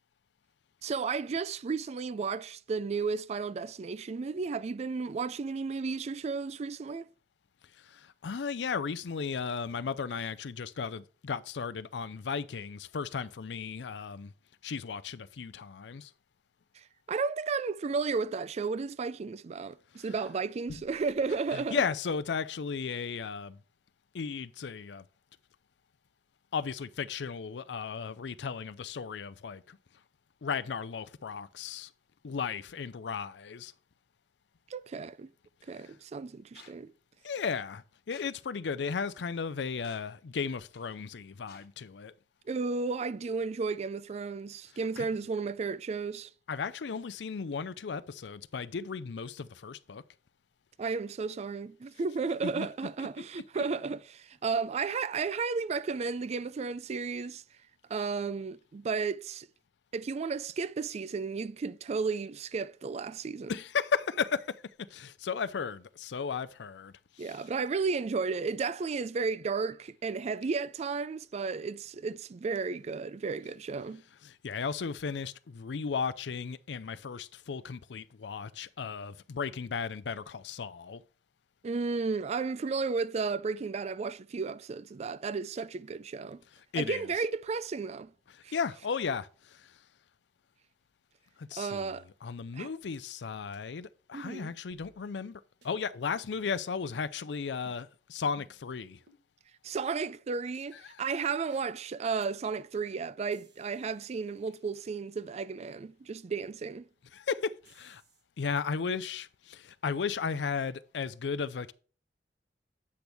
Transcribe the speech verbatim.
So I just recently watched the newest Final Destination movie. Have you been watching any movies or shows recently? Uh, yeah, recently, uh, my mother and I actually just got a, got started on Vikings. First time for me. Um, she's watched it a few times. I don't think I'm familiar with that show. What is Vikings about? Is it about Vikings? Yeah, so it's actually a, uh, it's a, uh, obviously fictional, uh, retelling of the story of, like, Ragnar Lothbrok's life and rise. Okay, okay, sounds interesting. Yeah, it, it's pretty good. It has kind of a uh, Game of Thrones-y vibe to it. Ooh, I do enjoy Game of Thrones. Game of Thrones is one of my favorite shows. I've actually only seen one or two episodes, but I did read most of the first book. I am so sorry. um, I hi- I highly recommend the Game of Thrones series, um, but if you want to skip a season, you could totally skip the last season. So I've heard. So I've heard. Yeah, but I really enjoyed it. It definitely is very dark and heavy at times, but it's it's very good. Very good show. Yeah, I also finished rewatching and my first full complete watch of Breaking Bad and Better Call Saul. Mm, I'm familiar with uh, Breaking Bad. I've watched a few episodes of that. That is such a good show. It Again, is. Very depressing, though. Yeah. Oh, yeah. Let's see. Uh, On the movie side, mm-hmm. I actually don't remember. Oh, yeah. Last movie I saw was actually uh, Sonic three. Sonic three? I haven't watched uh, Sonic three yet, but I, I have seen multiple scenes of Eggman just dancing. Yeah, I wish... I wish I had as good of a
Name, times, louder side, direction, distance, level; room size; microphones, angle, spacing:
voice 1, 0.8-7.1 16.7-21.8 34.7-35.3 35.7-36.9 42.5-46.3 50.8-57.4 57.9-59.5 59.9-63.6 67.2-74.0 81.6-86.4 86.8-88.1 88.4-88.5 91.6-92.1 92.5-92.7 94.1-94.5 99.6-106.8, right 4 dB, 40° right, 0.3 m, -33 dB
voice 2, 7.7-14.3 14.6-16.1 19.9-20.0 20.7-20.8 21.5-23.6 24.1-25.0 26.5-29.8 30.4-31.9 32.2-33.7 35.8-35.9 37.2-42.1 45.0-45.1 46.5-50.0 52.5-52.7 53.0-53.1 63.5-64.6 64.9-67.4 74.2-81.0 86.7-87.1 88.4-89.8 91.4-99.0 100.7-101.0 107.1-108.0 108.4-111.7, left 5 dB, 80° left, 0.5 m, -35 dB
sound 1, 36.5-36.8 38.1-38.4 39.1-39.3 39.8-40.2 40.7-41.0 41.5-41.7, left 6 dB, 60° left, 1.4 m, -56 dB
sound 2, 94.7-95.3 95.6-95.7 96.2-96.6 96.9-97.1 97.7-97.8 98.4-98.7 99.1-99.2 99.8-99.9 100.5-100.6 101.0-101.1 101.5-101.7 102.2-102.3 102.6-102.9 103.3-105.2 107.7-108.2 108.6-108.7, right 2 dB, 70° right, 1.5 m, -62 dB
8.5 x 6.1 x 3.4 m
head